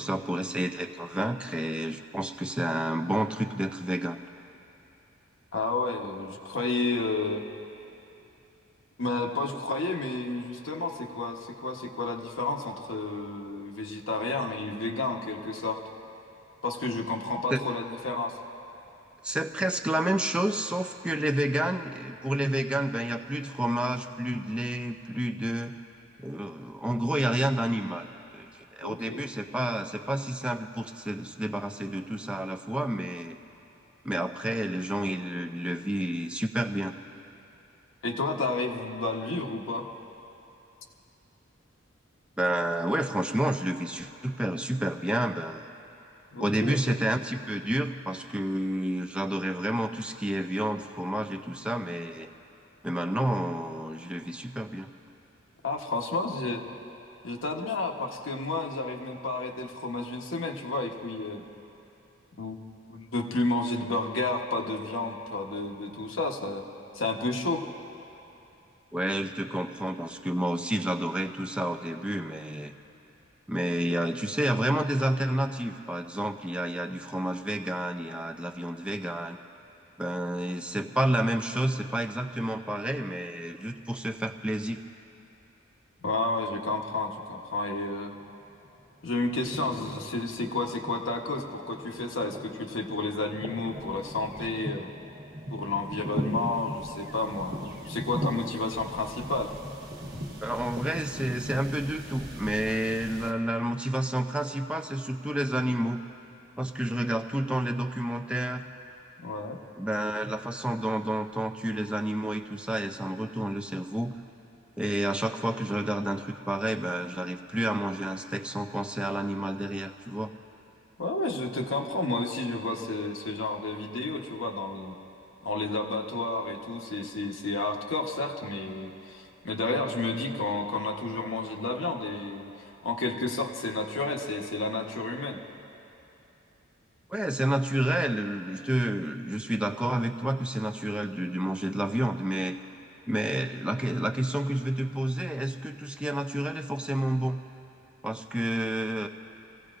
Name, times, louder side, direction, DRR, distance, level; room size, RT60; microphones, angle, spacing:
voice 1, 0.0-4.2 17.5-17.6 19.2-25.7 26.2-28.1 28.3-28.5 28.8-33.4 34.0-36.9 42.4-45.7 46.4-52.3 52.8-54.9 68.9-72.7 73.5-79.4 80.0-84.8 100.4-106.0 106.6-108.6 109.8-114.2 114.8-120.3 137.1-142.6 143.1-147.4 148.0-149.1, right 1 dB, 5° right, 4 dB, 0.4 m, -30 dB
voice 2, 5.5-7.4 9.0-15.8 16.6-18.3 28.8-29.2 38.0-39.8 46.3-47.0 55.6-56.6 57.2-61.4 62.4-62.6 62.9-66.6 66.9-67.6 86.0-88.1 89.0-94.9 95.5-99.5 109.2-109.6 121.0-124.9 125.4-132.5 132.8-135.4, left 3 dB, 75° left, 3 dB, 1.0 m, -31 dB
sound 1, 88.4-88.8 89.1-103.3, equal, 50° right, 1.2 m, -39 dB
25.5 x 16.0 x 2.5 m, 2.9 s
head